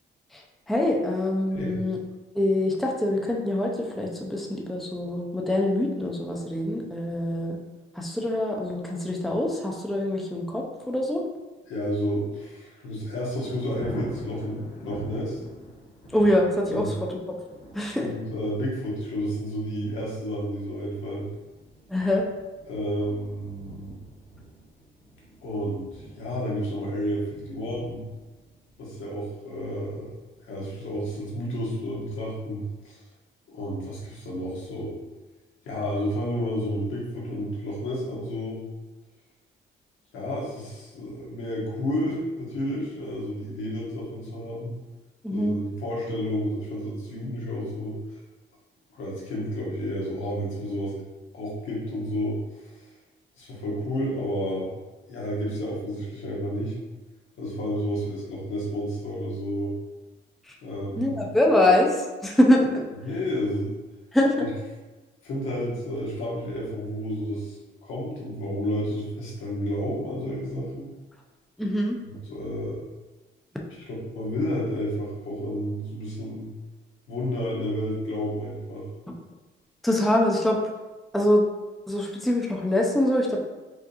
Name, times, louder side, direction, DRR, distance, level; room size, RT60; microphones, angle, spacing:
voice 1, 0.7-2.0 2.3-7.6 7.9-11.2 16.1-17.4 17.7-18.1 21.9-22.2 45.2-45.6 60.5-60.6 61.0-62.9 64.1-64.5 71.6-72.0 79.1-79.2 79.8-80.6 81.1-81.4 81.9-83.4, left 1 dB, ahead, 0 dB, 0.5 m, -24 dB
voice 2, 11.7-15.4 16.7-16.9 18.0-21.3 22.7-23.9 25.4-28.0 28.8-30.1 30.4-33.0 33.5-34.9 35.6-38.6 40.1-44.7 45.3-48.2 48.9-51.0 51.3-52.9 53.4-54.7 55.1-56.8 57.4-59.7 60.6-61.2 63.0-63.7 65.2-70.9 72.2-72.8 73.9-76.4 77.1-78.9, equal, 80° left, -5 dB, 1.3 m, -31 dB
Thunder, 13.1-31.9 32.4-32.5, right 1 dB, 50° left, 1.1 m, -46 dB
4.9 x 2.6 x 2.7 m, 1.2 s
cardioid pair, 90°, 20 cm